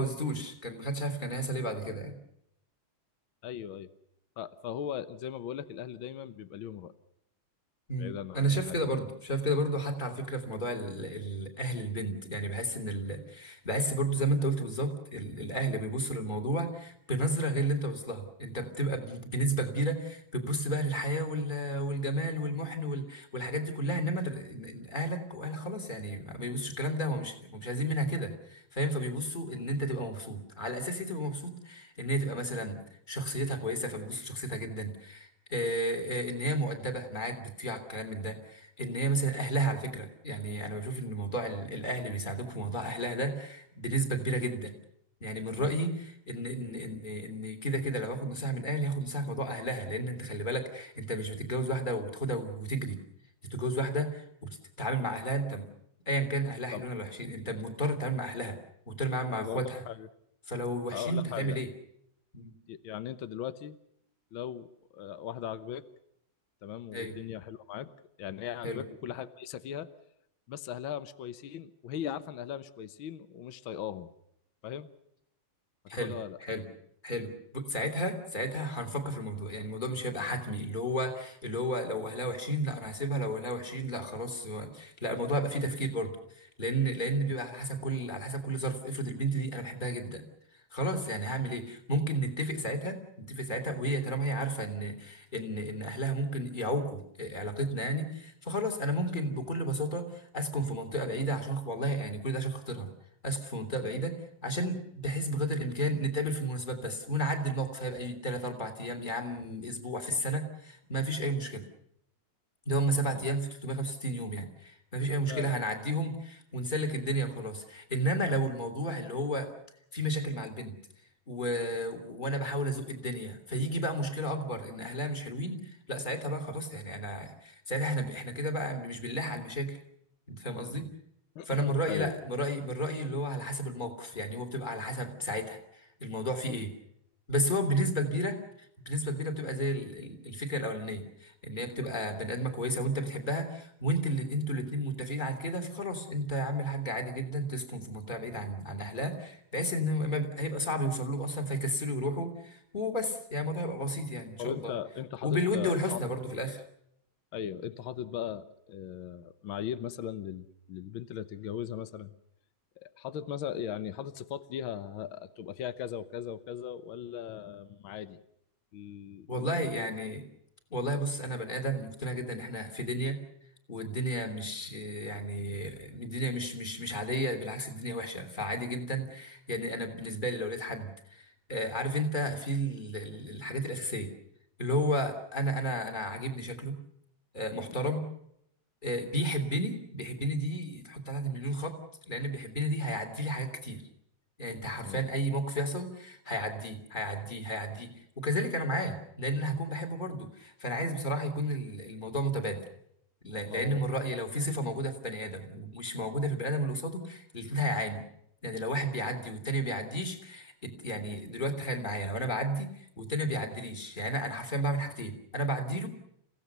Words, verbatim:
ما حسيتوش، كان ما حدش عارف كان هيحصل ايه بعد كده يعني. ايوه ايوه. ف- فهو زي ما بقول لك الاهل دايما بيبقى ليهم راي، بعيدا مم. انا عن اي شايف كده حاجه برضو، يعني. شايف كده برضو، حتى على فكره في موضوع ال- ال- اهل البنت، يعني بحس ان ال... بحس برضو زي ما انت قلت بالظبط، ال- الاهل بيبصوا للموضوع بنظره غير اللي انت بص لها. انت بتبقى ب- بنسبه كبيره بتبص بقى للحياه وال... والجمال والمحن وال... والحاجات دي كلها، انما ال- اهلك واهلك خلاص يعني ما بيبصوا الكلام ده، هم مش هم مش عايزين منها كده، فاهم؟ فبيبصوا ان انت تبقى مبسوط، على اساس ايه تبقى مبسوط؟ ان هي تبقى مثلا شخصيتها كويسه، فبيبصوا لشخصيتها جدا. آه، آه، ان هي مؤدبه معاك، بتطيع الكلام من ده. ان هي مثلا اهلها، على فكره يعني انا بشوف ان موضوع ال- الاهل بيساعدوك في موضوع اهلها ده بنسبه كبيره جدا. يعني من رايي ان ان ان ان كده كده لو هاخد نصيحه من اهلي هاخد نصيحه في موضوع اهلها، لان انت خلي بالك، انت مش بتتجوز واحده وبتاخدها وتجري، انت بتتجوز واحده وبتتعامل مع اهلها انت، ايا كان اهلها حلوين طب ولا وحشين، انت مضطر تتعامل مع اهلها، مضطر تتعامل مع طب اقول لك اخواتها. حاجه، فلو اقول وحشين لك هتعمل حاجه. ايه؟ يعني انت دلوقتي لو آه، واحده عاجباك، تمام، ايوه. والدنيا حلوه معاك، يعني هي حلو. عاجباك وكل حاجه كويسه فيها، بس اهلها مش كويسين وهي عارفه ان اهلها مش كويسين ومش طايقاهم، فاهم؟ هتاخدها ولا حلو لا؟ حلو حلو بص، ساعتها ساعتها هنفكر في الموضوع، يعني الموضوع مش هيبقى حتمي اللي هو اللي هو لو اهلها وحشين لا انا هسيبها، لو اهلها وحشين لا خلاص هو- لا، الموضوع هيبقى فيه تفكير برضه، لان لان بيبقى على حسب كل على حسب كل ظرف. افرض البنت دي انا بحبها جدا، خلاص يعني هعمل ايه؟ ممكن نتفق ساعتها، نتفق ساعتها وهي طالما هي عارفه ان ان ان اهلها ممكن يعوقوا علاقتنا يعني، فخلاص انا ممكن بكل بساطه اسكن في منطقه بعيده، عشان والله يعني كل ده عشان خاطرها، اسكن في منطقه بعيده عشان بحيث بقدر الامكان نتقابل في المناسبات بس، ونعدي الموقف، هيبقى ايه ثلاث اربع ايام يا عم، اسبوع في السنه، ما فيش اي مشكله. ده هم سبع ايام في ثلاثمية وخمسة وستين يوم يعني، ما فيش اي لا مشكله لا. هنعديهم ونسلك الدنيا وخلاص. انما لو الموضوع اللي هو في مشاكل مع البنت و... وانا بحاول ازق الدنيا، فيجي بقى مشكله اكبر ان اهلها مش حلوين، لا ساعتها بقى خلاص يعني انا ساعتها احنا احنا كده بقى مش بنلاحق على المشاكل، انت فاهم قصدي؟ فانا من رايي ايوه. لا، من رايي من رايي اللي هو على حسب الموقف، يعني هو بتبقى على حسب ساعتها الموضوع فيه ايه. بس هو بنسبه كبيره، بنسبه كبيره بتبقى زي ال- ال- الفكره الاولانيه، ان هي بتبقى بني ادمه كويسه وانت بتحبها، وانت اللي انتوا الاثنين متفقين على كده، فخلاص انت يا عم الحاج عادي جدا تسكن في منطقه بعيده عن عن اهلها، بحيث ان ما- هيبقى صعب يوصل لهم اصلا فيكسلوا يروحوا وبس، يعني الموضوع هيبقى بسيط يعني ان طب شاء انت الله، انت حاطط وبالود والحسنى حاطط برضو في الاخر. ايوه، انت حاطط بقى آه، معايير مثلا لل- للبنت اللي هتتجوزها مثلا، حاطط مثلا يعني حاطط صفات ليها ه- تبقى فيها كذا وكذا وكذا، ولا عادي؟ ال- والله يعني، والله بص انا بني ادم مقتنع جدا ان احنا في دنيا، والدنيا مش يعني الدنيا مش مش مش عاديه، بالعكس الدنيا وحشه، فعادي جدا. يعني انا بالنسبه لي لو لقيت حد آه، عارف انت في ال- ال- الحاجات الاساسيه اللي هو انا انا انا عاجبني شكله، آه، محترم، آه، بيحبني بيحبني دي تحط عليها مليون خط، لان بيحبني دي هيعدي لي حاجات كتير، يعني انت مم. حرفيا اي موقف يحصل هيعديه هيعديه هيعديه، وكذلك انا معاه لان انا هكون بحبه برضه. فانا عايز بصراحه يكون ال- الموضوع متبادل، ل- لان من اه رايي لو في صفه موجوده في بني ادم ومش موجوده في البني ادم اللي قصاده، الاثنين هيعانوا. يعني لو واحد بيعدي والتاني ما بيعديش، الت- يعني دلوقتي تخيل معايا لو انا بعدي والتاني ما بيعديليش، يعني انا انا حرفيا بعمل حاجتين، انا بعدي له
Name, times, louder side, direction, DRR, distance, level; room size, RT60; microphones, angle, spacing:
voice 1, 0.0-2.2 7.9-32.8 33.1-44.7 45.2-53.0 53.4-55.7 56.1-58.6 58.9-59.8 60.5-61.7 62.3-62.5 66.9-67.1 68.6-68.8 75.9-76.1 76.4-76.7 77.0-90.2 90.7-102.9 103.2-111.7 112.7-119.5 119.9-120.7 121.3-129.8 130.3-130.9 131.5-136.7 137.3-138.4 138.8-154.7 155.2-156.6 169.3-170.2 170.7-173.2 173.7-184.1 184.6-186.8 187.3-188.0 188.8-191.7 192.1-193.8 194.4-202.6 203.2-208.0 208.4-215.9, right 1 dB, 15° left, 4 dB, 2.8 m, -32 dB
voice 2, 3.4-3.9 4.4-6.9 8.0-8.9 45.5-45.7 56.7-56.8 59.4-60.1 60.9-61.6 62.7-63.8 64.3-65.8 66.6-67.9 68.2-69.9 70.5-74.1 74.6-74.9 75.9-76.4 103.9-104.0 113.1-113.2 115.3-115.6 118.2-118.4 130.5-130.9 131.3-132.2 137.8-137.9 154.4-156.0 157.3-162.1 162.8-168.2 168.7-169.9 194.8-195.0 203.5-203.8, left 10 dB, 75° left, 13 dB, 1.1 m, -38 dB
30.0 x 17.0 x 6.8 m, 0.75 s
omnidirectional pair, 3.7 m